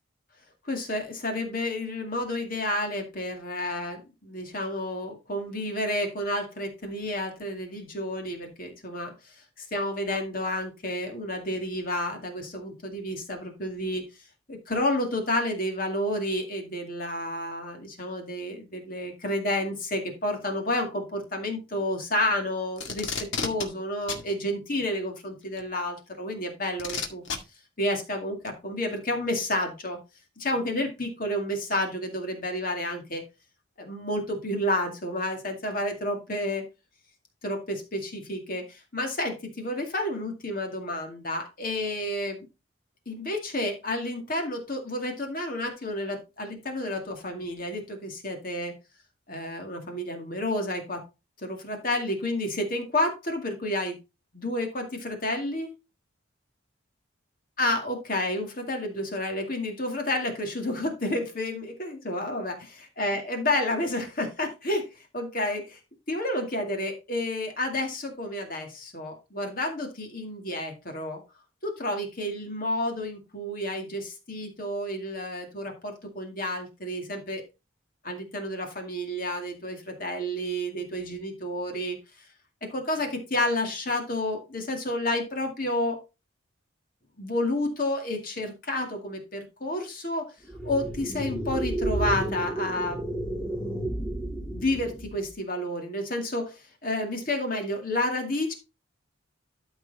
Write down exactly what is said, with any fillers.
Questo è sarebbe il modo ideale per, eh, diciamo, convivere con altre etnie, altre religioni, perché insomma stiamo vedendo anche una deriva da questo punto di vista, proprio di eh, crollo totale dei valori e della, diciamo, de- delle credenze che portano poi a un comportamento sano, rispettoso, no? E gentile nei confronti dell'altro. Quindi è bello che tu riesca comunque a convivere, perché è un messaggio. Diciamo che nel piccolo è un messaggio che dovrebbe arrivare anche, ehm, molto più in là, insomma, senza fare troppe troppe specifiche. Ma senti, ti vorrei fare un'ultima domanda. Ehm, invece all'interno to vorrei tornare un attimo nella all'interno della tua famiglia. Hai detto che siete, ehm, una famiglia numerosa, hai quattro fratelli, quindi siete in quattro, per cui hai due quanti fratelli? Ah, okay, un fratello e due sorelle, quindi tuo fratello è cresciuto con delle femmi que insomma vabbè, è è bella questa okay. Ti volevo chiedere, ehm, adesso come adesso, guardandoti indietro, tu trovi che il modo in cui hai gestito il tuo rapporto con gli altri, sempre all'interno della famiglia, dei tuoi fratelli, dei tuoi genitori, è qualcosa che ti ha lasciato nel senso l'hai proprio voluto e cercato come percorso o ti sei un po' ritrovata a viverti questi valori? Nel senso, ehm, mi spiego meglio, la radice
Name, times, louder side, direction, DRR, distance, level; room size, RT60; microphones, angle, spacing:
voice 1, 0.6-14.0 14.5-23.1 23.4-27.2 27.8-30.0 30.4-33.2 33.8-36.6 37.4-42.5 43.1-48.7 49.3-51.0 51.4-54.0 54.3-55.7 57.6-65.8 66.1-71.2 71.6-77.4 78.0-82.0 82.6-86.0 87.2-90.3 90.6-93.1 94.5-98.5, left 1 dB, 45° left, 4 dB, 2.2 m, -30 dB
Packing tape duct tape, 22.8-23.7 24.1-24.2 25.6-25.7 26.8-27.4 28.5-28.6, left 5 dB, 70° left, 2.0 m, -31 dB
sound 1, 90.5-95.3, right 1 dB, 5° left, 0.8 m, -31 dB
13.0 x 4.7 x 4.0 m, 0.26 s
head